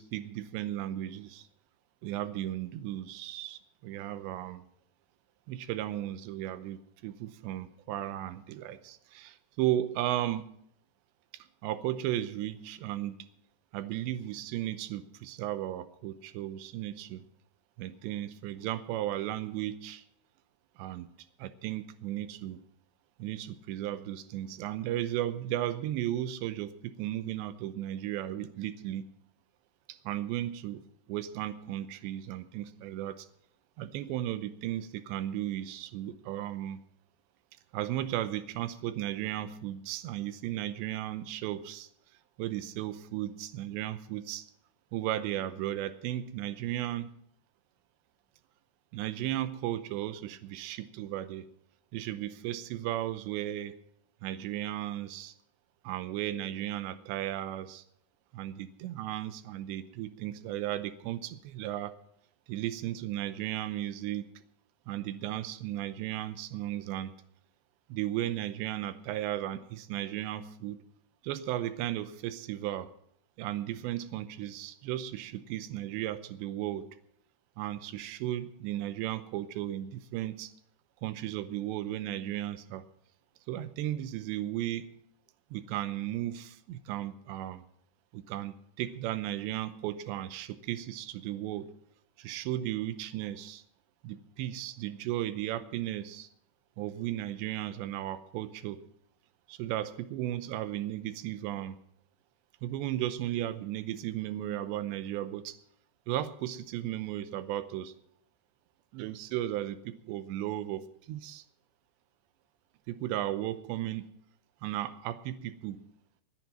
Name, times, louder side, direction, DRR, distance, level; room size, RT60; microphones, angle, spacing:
voice 1, 0.0-1.5 2.0-4.7 5.5-10.5 11.3-13.2 13.7-17.3 17.8-20.0 20.8-21.1 21.4-22.6 23.2-29.1 29.9-30.8 31.1-33.3 33.8-36.8 37.7-41.9 42.4-44.5 44.9-47.1 48.9-51.5 51.9-53.8 54.2-55.3 55.8-57.8 58.3-61.9 62.5-64.3 64.9-67.1 67.9-70.8 71.2-72.9 73.4-76.9 77.6-80.5 81.0-82.8 83.5-84.9 85.5-87.7 88.1-91.7 92.2-93.6 94.0-96.3 96.8-98.8 99.5-101.8 102.6-105.6 106.1-108.0 108.9-111.4 112.9-114.1 114.6-115.9, right 13 dB, 90° right, 12 dB, 3.1 m, -35 dB
20.0 x 11.0 x 4.3 m, 0.68 s
omnidirectional pair, 5.0 m